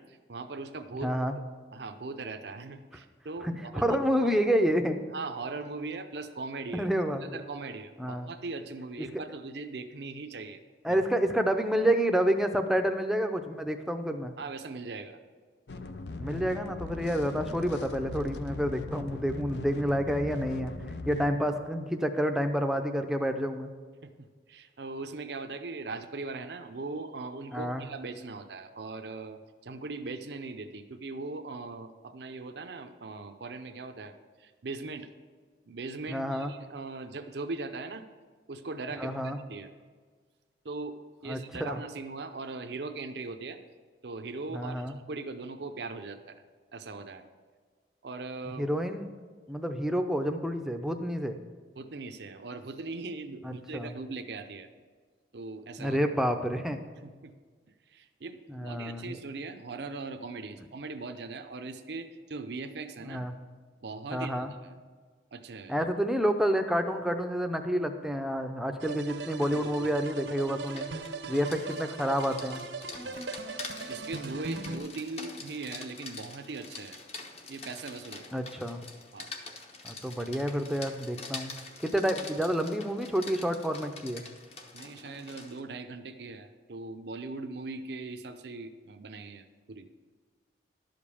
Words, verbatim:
वहाँ पर उसका भूत, हाँ हाँ। हाँ भूत रहता है। तो बहुत, हॉरर मूवी है क्या ये? हाँ हॉरर मूवी है प्लस कॉमेडी है, अरे वाह। ज्यादातर कॉमेडी है, हाँ बहुत ही अच्छी मूवी, एक इसका, बार तो तुझे देखनी ही चाहिए। अरे इसका इसका डबिंग मिल जाएगी, डबिंग या सब टाइटल मिल जाएगा कुछ, मैं देखता हूँ फिर मैं। हाँ वैसा मिल जाएगा। मिल जाएगा ना, तो फिर यार बता, स्टोरी बता पहले थोड़ी, मैं फिर देखता हूँ, देखूँ देखने लायक है या नहीं है, या टाइम पास की चक्कर में टाइम बर्बादी करके बैठ जाऊँ मैं। उसमें क्या होता है कि राज परिवार है ना, वो अ, उनको किला हाँ बेचना होता है, और अ, चमकड़ी बेचने नहीं देती, क्योंकि वो अ, अपना ये होता है ना, फॉरेन में क्या होता है, बेसमेंट, बेसमेंट हाँ में हाँ अ, जब जो भी जाता है ना, उसको डरा के हाँ भगा देती हाँ। है। तो ये सब अच्छा। डरावना सीन हुआ, और हीरो की एंट्री होती है, तो हीरो हाँ और हाँ। चमकुड़ी को दोनों को प्यार हो जाता है, ऐसा होता है। और अ, हीरोइन, मतलब हीरो को जमकुड़ी से, भूतनी से? भूतनी से, और भूतनी ही दूसरे अच्छा। का रूप लेके आती है, तो ऐसा अरे होता बाप रे। है। ये बहुत ही अच्छी हाँ स्टोरी है, हॉरर और कॉमेडी, कॉमेडी बहुत ज्यादा है, और इसके जो वीएफएक्स है ना, हाँ बहुत हाँ ही ज्यादा हाँ। अच्छे है। ऐसे तो नहीं लोकल कार्टून, कार्टून से तो नकली लगते हैं आ- आजकल के जितनी बॉलीवुड मूवी आ रही है, देखा ही होगा तूने, वीएफएक्स कितने खराब आते हैं। इसके दो ही दो तीन ही है, लेकिन बहुत ही अच्छे है, ये पैसा वसूल है। अच्छा। हाँ हाँ, तो बढ़िया है फिर तो यार, देखता हूँ। कितने टाइप, ज़्यादा लंबी मूवी, छोटी शॉर्ट फॉर्मेट की है? नहीं शायद दो ढाई घंटे की है, तो बॉलीवुड मूवी के हिसाब से ही बनाई है पूरी।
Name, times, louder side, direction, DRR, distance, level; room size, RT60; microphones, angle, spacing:
voice 1, 0.0-1.3 1.7-4.3 5.1-6.9 7.2-10.6 10.9-11.0 14.4-15.2 20.9-21.0 24.0-35.1 35.7-38.0 38.5-39.7 40.6-43.6 44.0-46.4 46.7-47.3 48.0-48.7 51.8-54.7 55.3-56.0 57.0-57.3 57.9-63.2 63.8-64.8 65.3-65.8 69.5-69.9 73.0-73.2 73.9-77.0 77.5-78.3 79.1-79.3 84.7-89.9, right 3 dB, 65° right, 7 dB, 0.6 m, -40 dB
voice 2, 1.0-1.3 3.4-5.0 6.7-7.4 8.0-8.3 10.8-14.3 16.2-20.7 21.1-23.7 27.5-27.8 36.1-36.5 39.0-39.4 41.3-41.8 44.5-44.9 48.6-49.1 49.5-51.4 53.4-53.9 55.8-56.8 58.5-59.2 63.1-63.3 64.1-64.5 65.7-70.9 71.3-72.6 78.3-78.8 79.8-81.5 81.8-84.2, equal, ahead, 6 dB, 0.6 m, -29 dB
sound 1, 15.7-21.3, left 3 dB, 70° left, 0.6 m, -40 dB
sound 2, 68.8-74.8, right 3 dB, 85° right, 0.9 m, -39 dB
Rain, 70.5-85.6, left 3 dB, 35° left, 0.9 m, -45 dB
11.5 x 5.2 x 6.9 m, 1.5 s
head